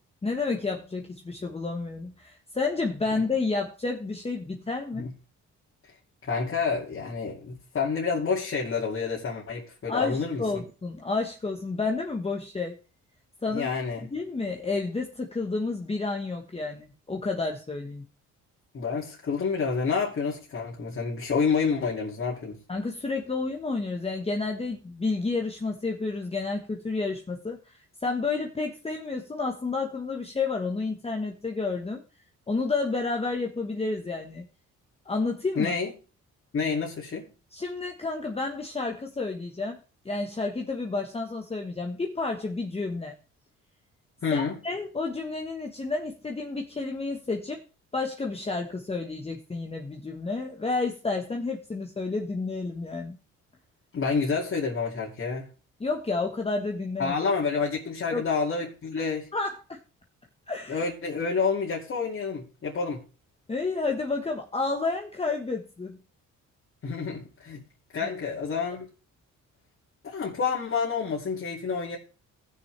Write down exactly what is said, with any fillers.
Ne demek yapacak hiçbir şey bulamıyorum. Sence bende yapacak bir şey biter mi? Kanka yani sende biraz boş şeyler oluyor desem ayıp. Böyle alınır Aşk mısın? olsun, aşk olsun. Bende mi boş şey? Sana bir şey Yani diyeyim mi? Evde sıkıldığımız bir an yok yani. O kadar söyleyeyim. ben sıkıldım biraz ya. Ne yapıyorsunuz ki kanka? Mesela bir şey oyun oyun mu oynuyorsunuz? Ne yapıyorsunuz? Kanka sürekli oyun oynuyoruz. Yani genelde bilgi yarışması yapıyoruz. Genel kültür yarışması. Sen böyle pek sevmiyorsun. Aslında aklımda bir şey var. Onu internette gördüm. Onu da beraber yapabiliriz yani. Anlatayım mı? Ne? Ne? Nasıl bir şey? Şimdi kanka ben bir şarkı söyleyeceğim. Yani şarkıyı tabii baştan sona söylemeyeceğim. Bir parça, bir cümle. Sen Hı. de o cümlenin içinden istediğin bir kelimeyi seçip başka bir şarkı söyleyeceksin yine bir cümle. Veya istersen hepsini söyle dinleyelim yani. Ben güzel söylerim ama şarkıya. Yok ya o kadar da dinleme. Ağlama böyle acıklı bir şarkı da Yok. ağla böyle öyle öyle olmayacaksa oynayalım. Yapalım. Hey, hadi bakalım ağlayan kaybetsin. Kanka o zaman tamam puan puan olmasın keyfini oynayalım.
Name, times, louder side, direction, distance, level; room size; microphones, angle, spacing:
voice 1, 0.2-5.1 9.9-12.7 13.4-13.7 14.0-18.0 22.7-32.0 32.5-34.4 35.0-35.7 37.5-43.1 44.3-47.6 47.9-53.2 55.8-57.2 58.1-58.2 59.3-59.8 60.5-60.8 63.5-66.0 68.0-68.1, left 3 dB, 20° left, 1.3 m, -30 dB
voice 2, 6.2-10.6 13.5-14.1 18.7-22.6 35.6-35.9 36.5-37.3 44.2-44.6 53.9-55.5 57.0-59.3 60.7-63.0 66.8-67.6 67.9-68.9 70.0-72.0, left 5 dB, 45° left, 2.7 m, -28 dB
17.5 x 6.4 x 3.4 m
cardioid pair, 90°, 30 cm